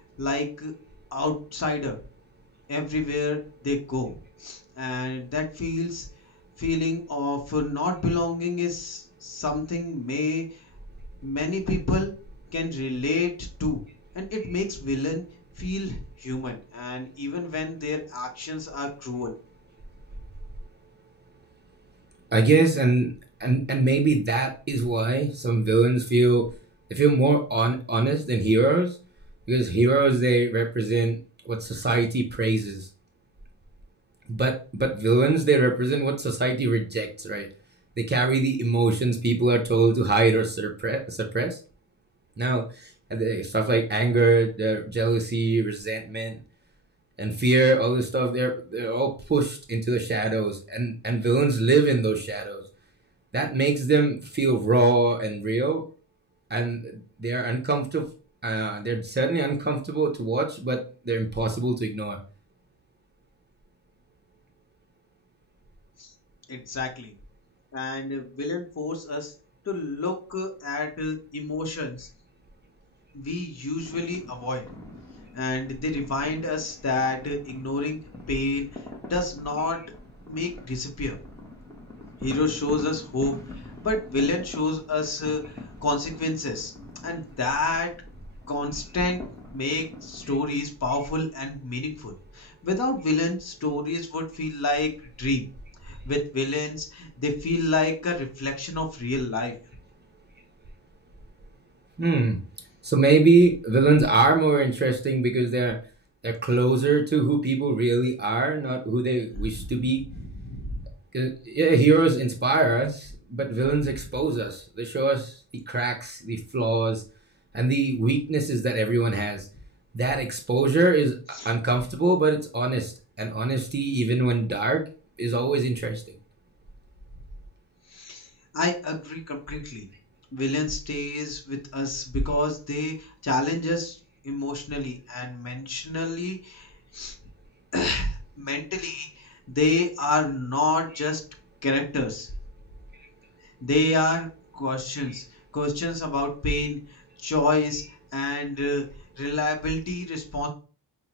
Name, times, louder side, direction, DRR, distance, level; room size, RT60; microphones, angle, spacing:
voice 1, 0.2-0.7 1.1-2.0 2.7-6.1 6.6-10.4 11.2-12.1 12.5-13.8 14.1-15.2 15.6-19.3 66.0-66.1 66.5-67.1 67.7-69.3 69.7-72.1 73.1-74.7 75.3-78.0 78.3-78.8 79.1-79.8 80.3-81.2 82.2-83.3 83.6-85.5 85.8-86.7 87.0-87.9 88.5-89.2 89.5-94.9 95.2-95.4 95.8-99.5 109.5-109.9 110.2-110.8 121.3-121.5 127.9-128.3 128.5-129.9 130.3-134.0 134.2-137.1 137.7-141.2 141.6-142.3 143.6-144.3 144.5-145.2 145.5-147.8 148.1-148.8 149.2-150.5, left 2 dB, 35° left, 2 dB, 1.0 m, -28 dB
voice 2, 22.3-23.1 23.4-26.5 26.9-28.9 29.5-31.2 31.5-32.9 34.3-37.5 38.0-41.6 42.4-42.6 43.1-46.4 47.2-52.6 53.3-55.8 56.5-58.0 58.4-60.8 61.0-62.2 102.0-102.4 102.8-105.8 106.2-110.1 111.1-115.3 115.7-117.0 117.5-119.5 119.9-121.2 121.4-122.9 123.2-124.8 125.2-126.0, right 3 dB, 25° right, 2 dB, 0.6 m, -23 dB
sound 1, 73.8-90.7, left 2 dB, 5° left, 0.9 m, -44 dB
5.4 x 2.2 x 2.9 m, 0.35 s
cardioid pair, 100°, 46 cm